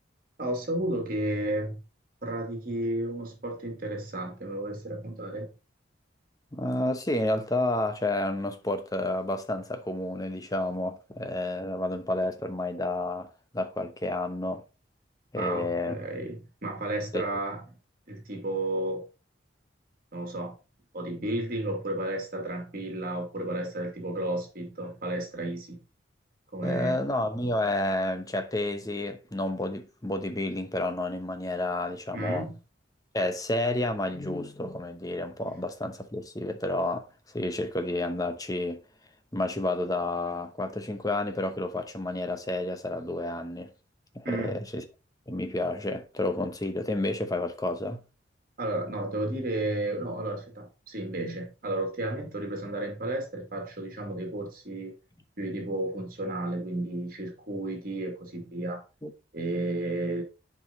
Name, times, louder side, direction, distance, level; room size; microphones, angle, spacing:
voice 1, 0.4-1.8 2.2-5.5 15.3-17.6 18.1-19.1 20.1-20.6 20.9-25.8 26.5-27.0 32.1-32.6 44.2-44.6 48.6-54.9 55.4-58.8 59.3-60.2, right 1 dB, 50° right, 2.4 m, -32 dB
voice 2, 6.5-14.6 15.3-16.0 17.1-17.2 26.6-32.5 33.1-38.8 39.3-43.7 44.1-44.8 45.3-48.0 59.0-59.1, left 1 dB, 20° left, 0.9 m, -30 dB
7.7 x 4.9 x 4.0 m
head